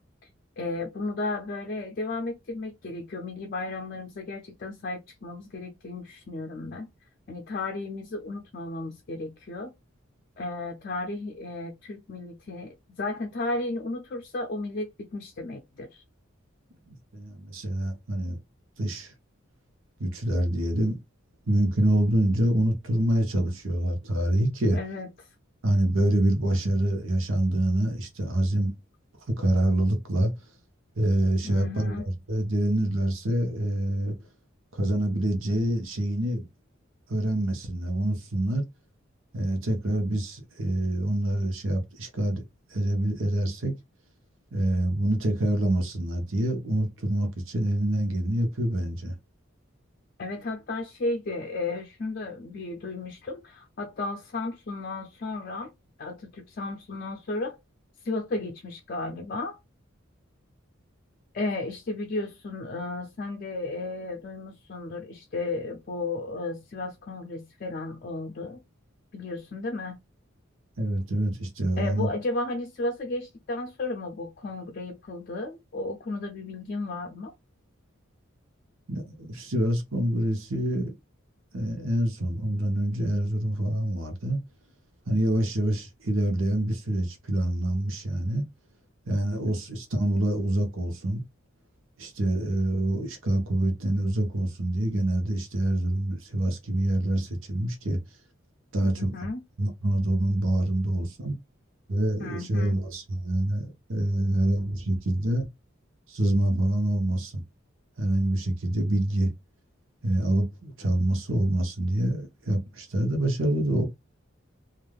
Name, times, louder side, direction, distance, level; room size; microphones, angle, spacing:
voice 1, 0.6-6.9 7.3-9.7 10.4-16.0 24.7-25.1 31.4-32.1 50.2-55.7 56.0-57.6 58.0-59.6 61.3-68.6 69.1-70.0 71.8-77.3 99.0-99.4 102.2-102.8, left 2 dB, 45° left, 0.4 m, -34 dB
voice 2, 16.9-18.4 18.8-19.1 20.0-21.0 21.5-24.8 25.6-28.7 29.4-30.3 31.0-34.1 34.7-36.5 37.1-38.6 39.3-42.4 42.7-43.7 44.5-49.1 70.8-72.1 78.9-80.9 81.5-84.4 85.1-88.4 89.1-91.2 92.0-98.0 98.7-99.1 99.6-101.3 101.9-105.5 106.1-107.4 108.0-109.3 110.0-113.9, right 1 dB, 80° right, 0.9 m, -26 dB
3.3 x 2.4 x 2.3 m
head